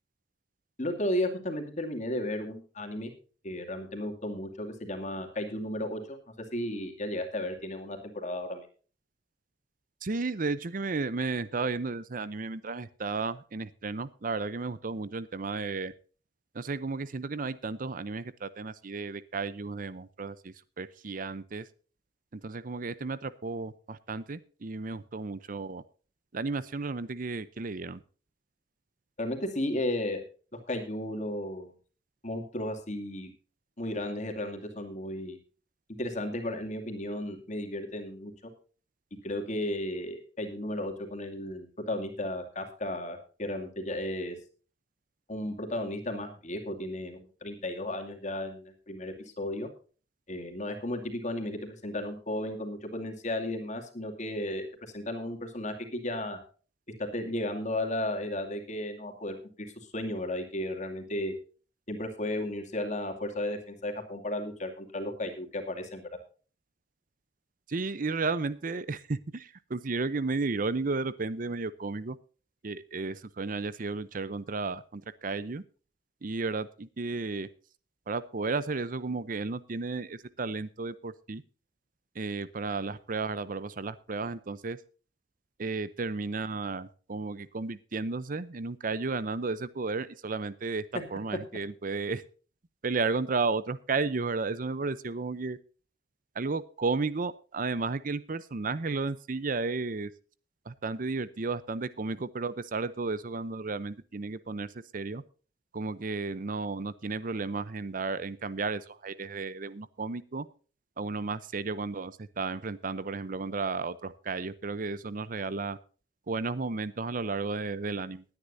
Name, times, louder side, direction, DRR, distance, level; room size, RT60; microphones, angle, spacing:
voice 1, 0.8-3.1 3.4-6.2 6.5-8.7 29.2-30.2 30.5-31.7 32.2-33.3 33.8-35.4 36.0-38.3 39.2-44.3 45.3-49.7 50.3-54.7 54.9-56.4 57.1-59.4 59.9-61.3 61.9-66.1, left 1 dB, 45° left, 4 dB, 2.5 m, -34 dB
voice 2, 10.0-15.9 16.5-21.7 22.3-25.8 26.3-28.0 67.7-72.2 72.6-75.6 76.2-77.5 78.1-81.4 82.2-84.8 85.6-90.8 91.1-92.2 92.8-95.6 96.3-100.1 100.7-105.2 105.7-110.5 111.0-115.8 116.3-118.2, right 3 dB, 50° right, 16 dB, 0.6 m, -33 dB
20.0 x 9.7 x 2.6 m, 0.38 s
head